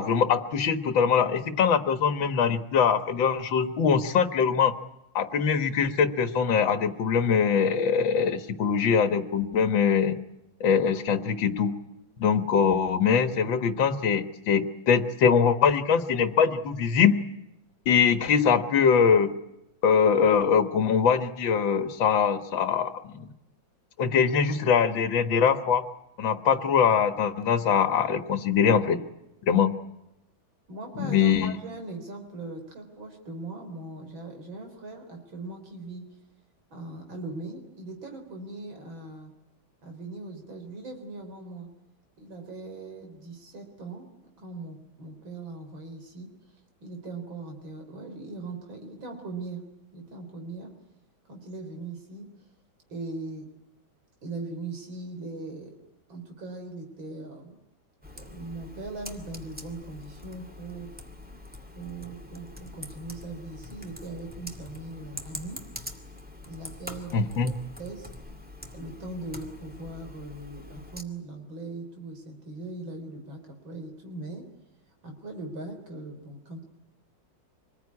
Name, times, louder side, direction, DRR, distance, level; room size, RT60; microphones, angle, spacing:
voice 1, 0.0-4.7 5.2-10.2 10.6-11.8 12.2-17.2 17.9-19.3 19.8-23.3 24.0-25.8 26.2-29.0 29.5-29.7 31.0-31.6 67.1-67.5, left 6 dB, 70° left, 10 dB, 2.1 m, -23 dB
voice 2, 30.7-36.1 36.7-39.3 39.8-41.7 42.2-44.1 44.4-46.3 46.8-49.6 49.9-50.7 51.2-52.3 52.9-53.5 54.2-55.8 56.1-57.6 58.2-60.9 61.7-65.6 66.4-67.2 67.8-68.1 68.7-74.4 75.0-76.6, right 2 dB, 70° right, 4 dB, 4.6 m, -40 dB
Computer keyboard, 58.0-71.0, left 1 dB, 5° right, 2.1 m, -44 dB
26.0 x 20.5 x 9.7 m, 0.89 s
omnidirectional pair, 2.2 m